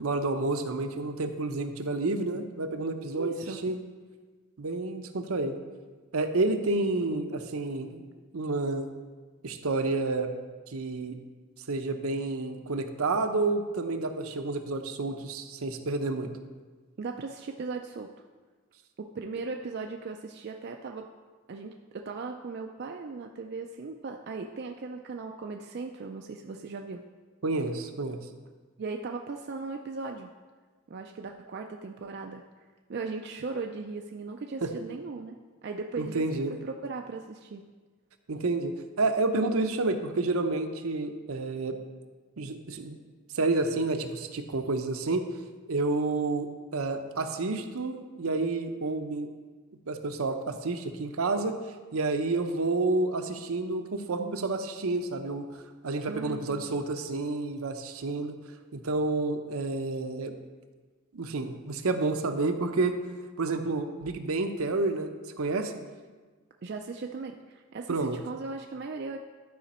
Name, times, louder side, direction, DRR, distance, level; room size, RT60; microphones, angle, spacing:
voice 1, 0.0-3.4 3.6-3.8 4.6-5.6 6.1-8.0 8.3-8.9 9.4-10.3 10.7-11.2 11.7-16.3 27.4-28.2 34.6-34.7 36.0-36.5 38.3-38.7 39.0-41.8 42.4-43.0 43.3-45.3 45.7-49.3 49.9-51.6 51.9-55.4 55.8-58.3 58.7-60.4 61.1-63.0 63.4-65.7 67.9-68.2, right 3 dB, 75° right, 6 dB, 0.7 m, -29 dB
voice 2, 3.1-3.6 17.0-18.1 19.0-21.1 21.5-27.0 28.8-30.3 30.9-35.3 35.6-36.2 36.6-37.7 56.1-56.8 66.6-69.2, right 4 dB, 45° right, 3 dB, 0.4 m, -38 dB
12.0 x 5.0 x 4.3 m, 1.4 s
head